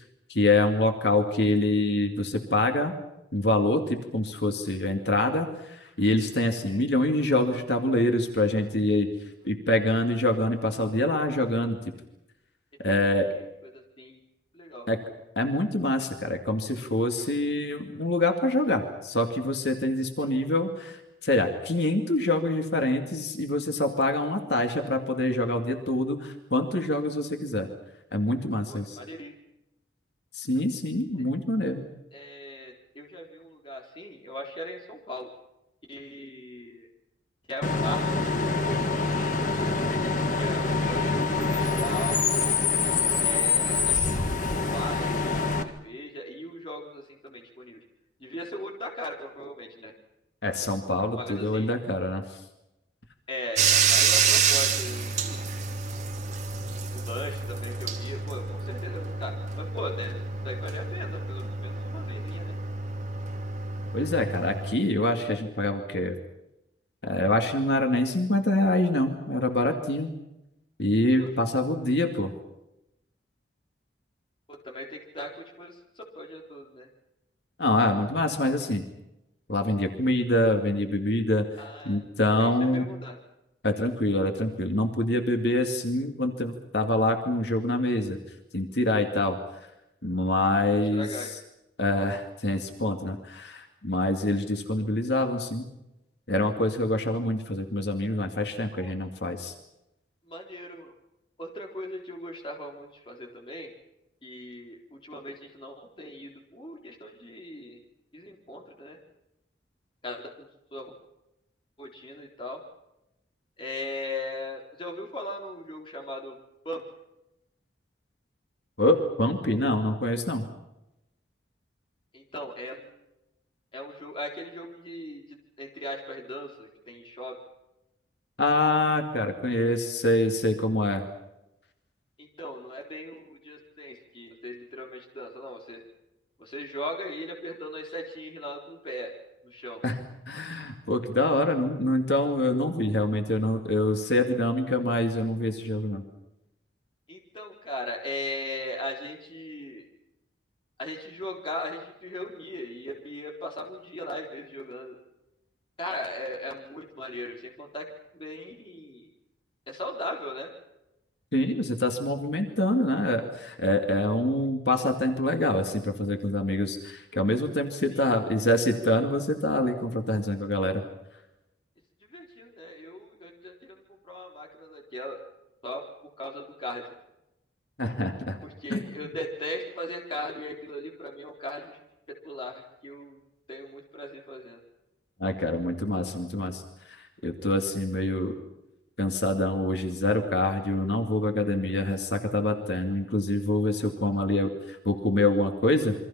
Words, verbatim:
que é um local que ele, você paga um valor, tipo como se fosse a entrada, e eles têm assim milhões de jogos de tabuleiros para a gente ir, ir pegando e jogando e passar o dia lá jogando, tipo, é, é muito massa, cara. É como se fosse um lugar para jogar, só que você tem disponível, sei lá, quinhentos jogos diferentes e você só paga uma taxa para poder jogar o dia todo, quantos jogos você quiser. É muito massa Pô, isso. maneiríssimo. Sim, sim, muito maneiro. É, eu já vi um lugar assim, eu acho que era em São Paulo. E que era um parque que tinha banco e tal, é, bar, cerveja e os jogos assim também disponíveis. Devia ser o olho da cara, provavelmente, né? É São Paulo, Mas tudo é o olho da assim, cara, né? é, ainda mais a proposta, o, o lanche também que eu via, pô, com certeza é muito caro. Mas, pô, né, daí vale a pena, pelo menos uma vezinha, né? Pois é, cara, aqui eu acho que a gente pagava o quê? É, eu acho que não era nem cinquenta reais, não. Era baratinho. E passava o dia, pô. Pô, também tem que estar com disposição o dia todo, né? Não, é muito massa, mas assim, lá vendia comida, vendia bebida, Ah, é isso que eu ia então perguntar. é tranquilo, era tranquilo. Não podia beber assim quando te- tava lá com o jogo na mesa, tinha que tirar e tal. Pra não estragar, né? Mas é, tem esse ponto, né? Mas eles disponibilizavam, sim. Era uma coisa que eu gostava muito de fazer com meus amigos, mas faz tempo que a gente não faz. Maneiro. Outra coisa que eu gostava muito de fazer também, e ultimamente a gente não tem ido por questão de desencontro, né? Cada um com sua rotina e tal. É... Já ouviu falar num jogo chamado Pump? Ô, Pump? Não, não conheço não. Então, é, é um jogo, é aquele jogo de, de, entre aspas, dança que tem em shopping. Ah, cara, conheço, sei, sei como é. Então, não é bem o Just Dance, que você literalmente dança, não. Você, você joga ele apertando as setinhas lá com o pé no chão. Pô, que da hora, não, não- então eu não vi, realmente, eu não, eu sei a dinâmica, mas eu não vi esse jogo, não. Então, cara, é, a gente, a gente jogar, a gente se reunia e ia, ia passar um dia lá, às vezes, jogando. Cara, é, é muito maneiro, sem contar que bem, é saudável, né? Sim, você está se movimentando, né? É, é é um passatempo legal, assim, para fazer com os amigos, que ao mesmo tempo que você está exercitando, você está ali confraternizando com a galera. E se divertindo, né? Eu, eu já querendo comprar uma máquina daquela só por causa do cardio. Porque eu detesto fazer cardio e aquilo ali pra mim é um cardio espetacular que eu tenho muito prazer fazendo. Ai, cara, muito massa, muito massa. Eu tô assim, meio cansadão hoje, zero cardio, não vou pra academia, a ressaca tá batendo. Inclusive, vou ver se eu como ali, eu vou comer alguma coisa.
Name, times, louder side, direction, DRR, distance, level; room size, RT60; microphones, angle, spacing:
voice 1, 0.3-2.9 3.3-9.1 9.4-11.8 12.8-13.3 14.9-15.0 15.4-27.7 28.1-29.0 30.3-31.9 50.4-52.2 63.9-66.1 67.0-70.1 70.8-72.3 77.6-78.8 79.5-81.5 81.8-82.8 83.6-88.2 88.5-89.4 90.0-91.1 91.8-95.6 96.3-99.5 118.8-120.4 128.4-131.0 139.8-140.0 140.3-146.0 161.3-170.8 177.8-178.4 178.7-178.8 185.2-186.6 186.9-188.4 189.0-196.0, left 1 dB, 75° left, 5 dB, 2.4 m, -25 dB
voice 2, 12.8-14.2 14.5-14.9 20.2-20.4 28.7-29.3 32.1-35.3 35.9-36.9 37.5-39.8 40.4-42.5 43.2-47.8 48.2-49.9 51.1-51.7 53.3-55.5 56.9-62.6 71.2-71.3 74.5-76.9 81.6-82.0 82.4-83.2 90.9-91.3 98.8-98.9 100.2-100.9 101.4-103.7 104.2-107.8 108.1-109.0 110.0-110.9 111.8-112.6 113.6-116.4 116.6-116.8 122.1-123.0 123.7-125.2 125.6-127.4 129.5-130.0 132.2-135.8 136.4-139.1 139.4-139.8 147.1-149.9 150.8-155.0 155.8-157.9 158.1-159.1 159.7-160.5 167.9-168.1 172.0-175.2 175.6-175.8 176.2-176.9 178.4-181.8 182.2-183.2 183.5-184.6, left 1 dB, 30° left, 2 dB, 3.9 m, -38 dB
Bus / Idling / Screech, 37.6-45.6, left 4 dB, 45° left, 1.8 m, -25 dB
Bathtub (filling or washing), 53.6-64.7, right 6 dB, 40° right, 2.9 m, -28 dB
28.0 x 24.0 x 5.8 m, 0.90 s
head